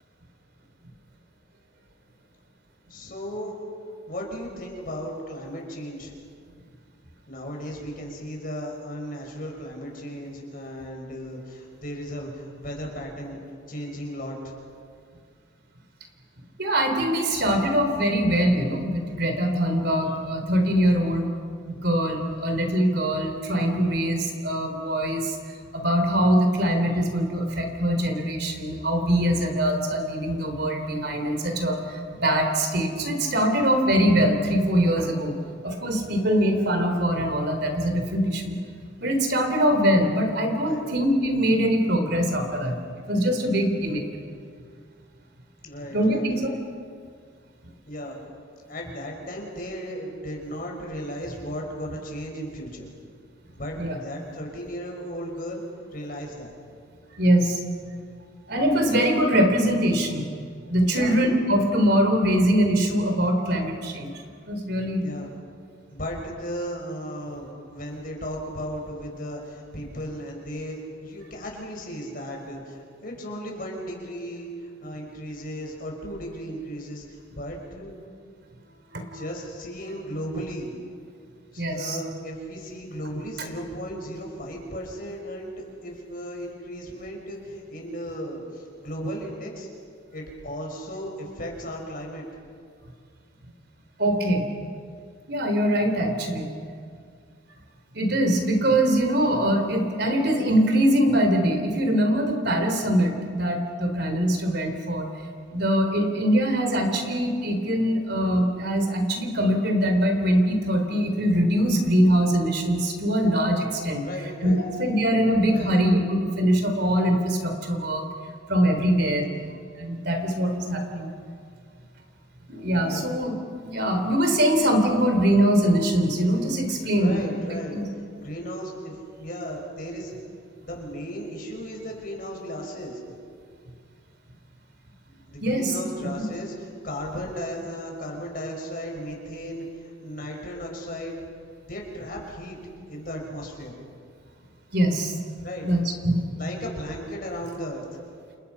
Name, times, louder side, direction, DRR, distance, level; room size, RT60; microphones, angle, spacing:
voice 1, 2.9-3.5 4.1-6.1 7.3-13.4 13.7-14.5 40.6-40.9 45.6-46.6 47.9-48.2 48.7-52.9 53.6-55.6 55.9-56.5 60.9-61.2 65.0-65.3 65.9-78.0 79.1-80.7 81.5-89.7 90.1-92.2 114.0-114.9 115.5-115.8 119.1-119.5 122.8-123.2 126.9-127.8 128.2-130.1 130.6-133.0 135.3-141.2 141.7-142.6 142.9-143.7 145.4-145.7 146.4-147.8, equal, 45° left, 0 dB, 5.7 m, -35 dB
voice 2, 16.6-21.3 21.7-25.3 25.7-35.4 35.6-38.6 39.0-42.8 43.1-44.0 45.9-46.4 53.8-54.0 57.1-57.6 58.5-60.2 60.7-65.1 78.9-79.2 81.6-82.0 94.0-94.5 95.3-96.5 97.9-105.1 105.5-114.0 114.4-118.0 118.5-119.3 119.8-121.1 122.5-123.3 123.6-127.8 135.4-135.7 144.7-145.1 145.6-146.2, equal, 55° right, 4 dB, 3.8 m, -23 dB
29.5 x 29.0 x 5.7 m, 2.2 s
head